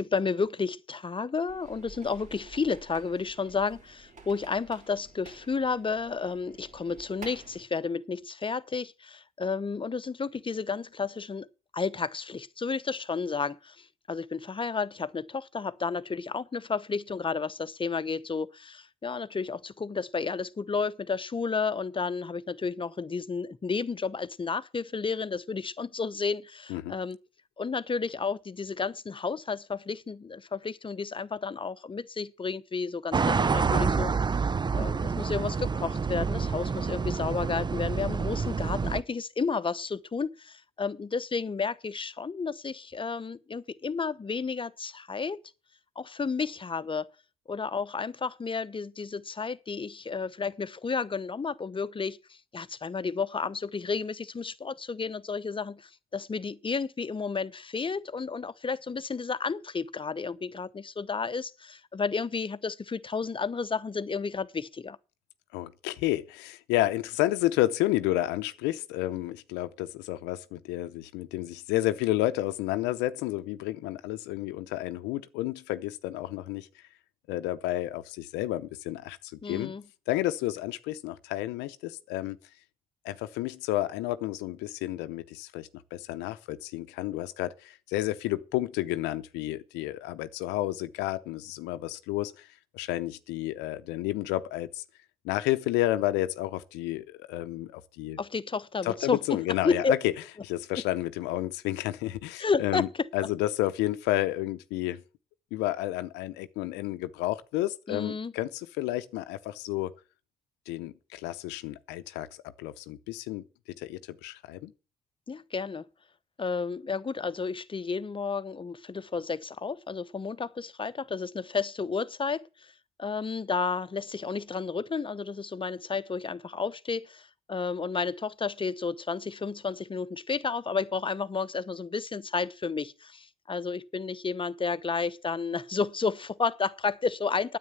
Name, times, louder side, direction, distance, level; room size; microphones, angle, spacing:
voice 1, 0.0-11.5 11.7-27.2 27.6-34.5 34.7-45.4 46.0-47.1 47.5-65.0 79.4-79.8 98.2-99.2 99.6-99.9 102.4-103.1 107.9-108.3 115.3-115.8 116.4-122.7 123.0-137.6, left 5 dB, 30° left, 0.9 m, -32 dB
sound 1, 1.5-7.6, right 3 dB, 50° right, 3.8 m, -51 dB
sound 2, 33.1-39.0, right 5 dB, 25° right, 0.5 m, -28 dB
voice 2, 65.5-76.8 77.3-79.7 80.1-82.4 83.0-94.8 95.2-98.2 98.8-100.1 100.4-105.0 105.5-109.9 110.7-113.4 113.8-114.7, left 15 dB, 90° left, 0.7 m, -31 dB
9.5 x 8.6 x 7.9 m
supercardioid pair, 60°, 17 cm